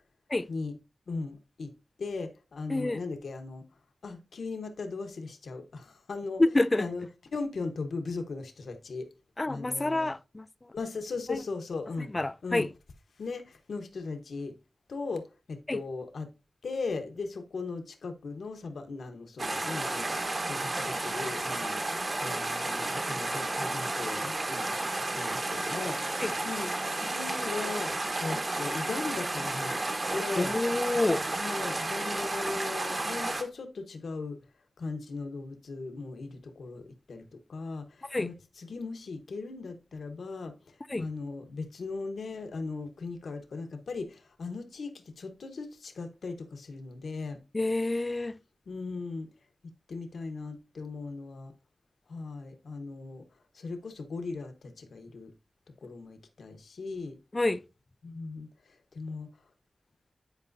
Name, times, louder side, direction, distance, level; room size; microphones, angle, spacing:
voice 1, 1.1-1.7 2.0-3.6 4.0-6.4 6.8-7.1 7.3-9.1 9.5-10.1 10.7-12.1 12.4-12.7 13.2-14.5 14.9-16.3 16.6-20.2 20.5-24.8 25.1-26.0 26.4-29.8 30.1-30.5 31.4-34.4 34.8-37.2 37.5-40.5 41.0-47.4 48.7-49.3 49.9-51.5 52.1-53.2 53.5-55.3 55.8-57.1 58.0-58.5 58.9-59.3, left 3 dB, 90° left, 1.0 m, -38 dB
voice 2, 2.7-3.0 6.4-6.9 9.4-10.5 11.3-11.4 12.1-12.7 15.7-15.8 26.2-26.3 30.4-31.2 38.1-38.3 40.9-41.1 47.5-48.4 57.3-57.6, left 2 dB, 25° left, 0.3 m, -28 dB
sound 1, 19.4-33.4, right 2 dB, 40° right, 0.9 m, -32 dB
10.5 x 4.9 x 2.6 m
wide cardioid pair, 100°, 0 cm